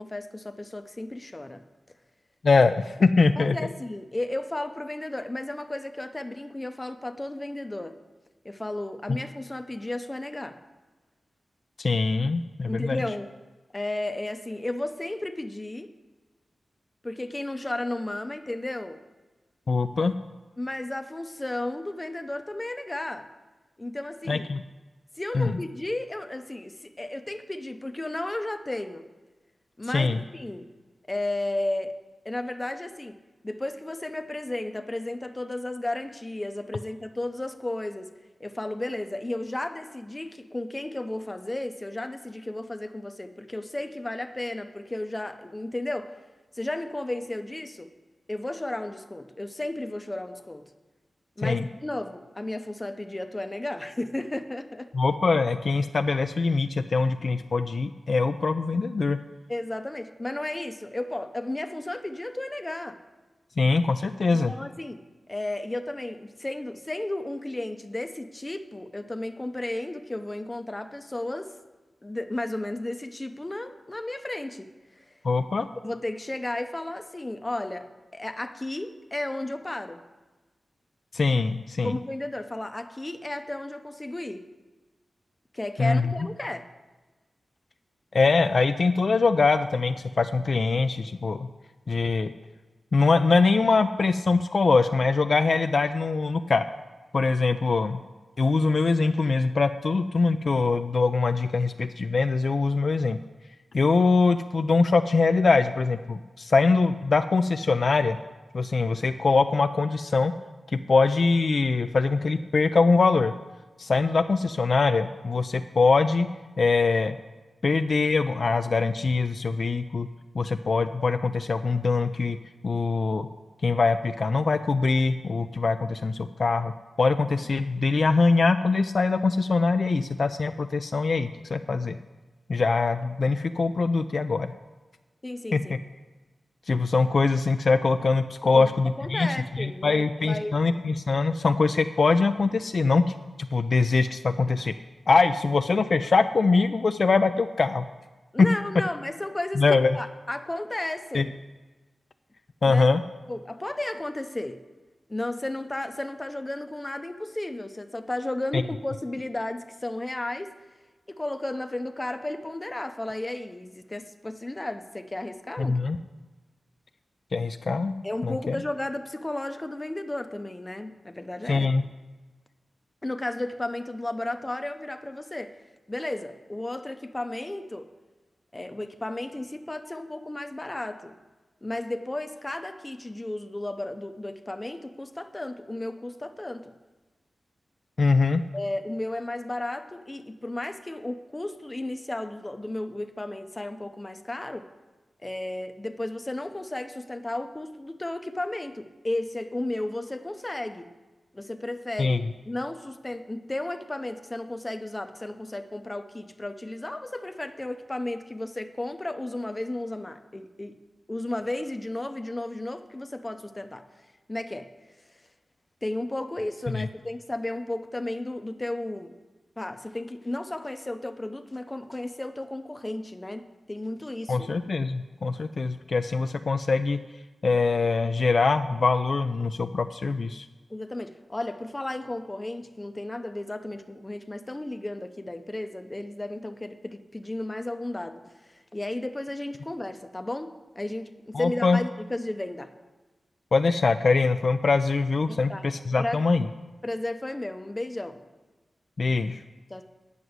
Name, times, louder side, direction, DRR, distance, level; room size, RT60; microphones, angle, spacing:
voice 1, 0.0-1.6 3.4-8.0 8.4-10.6 12.7-13.3 13.7-15.9 17.0-19.0 20.6-23.3 23.8-24.5 25.2-29.1 29.8-30.7 31.1-32.0 32.2-38.1 38.4-46.1 46.5-47.9 48.3-50.7 51.4-54.9 59.5-63.0 64.3-71.5 72.0-74.7 75.8-80.0 81.8-84.5 85.5-86.7 135.2-135.7 138.5-138.7 139.0-140.6 148.3-151.3 152.7-152.9 153.3-154.6 155.1-160.5 161.1-165.8 168.0-171.7 173.0-175.6 175.9-177.9 178.5-181.1 181.6-186.7 188.5-194.7 195.2-200.9 201.3-210.8 211.1-213.8 214.3-214.7 215.8-219.1 219.6-224.5 230.7-238.2 238.5-242.7 245.3-245.6 246.0-246.2 246.8-248.2 249.7-249.8, left 1 dB, 20° left, 8 dB, 0.6 m, -33 dB
voice 2, 2.4-3.6 11.8-13.0 19.7-20.1 24.3-24.6 25.3-25.6 29.9-30.2 51.4-51.6 54.9-59.2 63.6-64.5 75.2-75.7 81.1-82.0 85.8-86.1 88.1-91.5 91.9-92.3 92.9-96.6 97.1-98.0 98.4-103.2 103.7-108.2 108.5-110.3 110.7-113.3 113.8-116.3 116.6-117.2 117.6-120.1 120.3-122.4 122.6-123.3 123.6-132.0 132.5-134.5 135.5-135.8 136.7-139.3 139.5-144.7 145.1-147.9 148.4-148.5 149.5-150.0 151.1-151.2 152.6-153.0 158.5-158.6 165.6-166.0 167.3-168.6 171.5-171.8 188.0-188.4 202.0-202.2 216.7-216.9 224.3-227.0 227.4-230.5 241.3-241.8 243.5-246.5 249.0-249.4, left 4 dB, 60° left, 8 dB, 0.3 m, -23 dB
9.6 x 6.0 x 7.9 m, 1.2 s
wide cardioid pair, 90°, 0 cm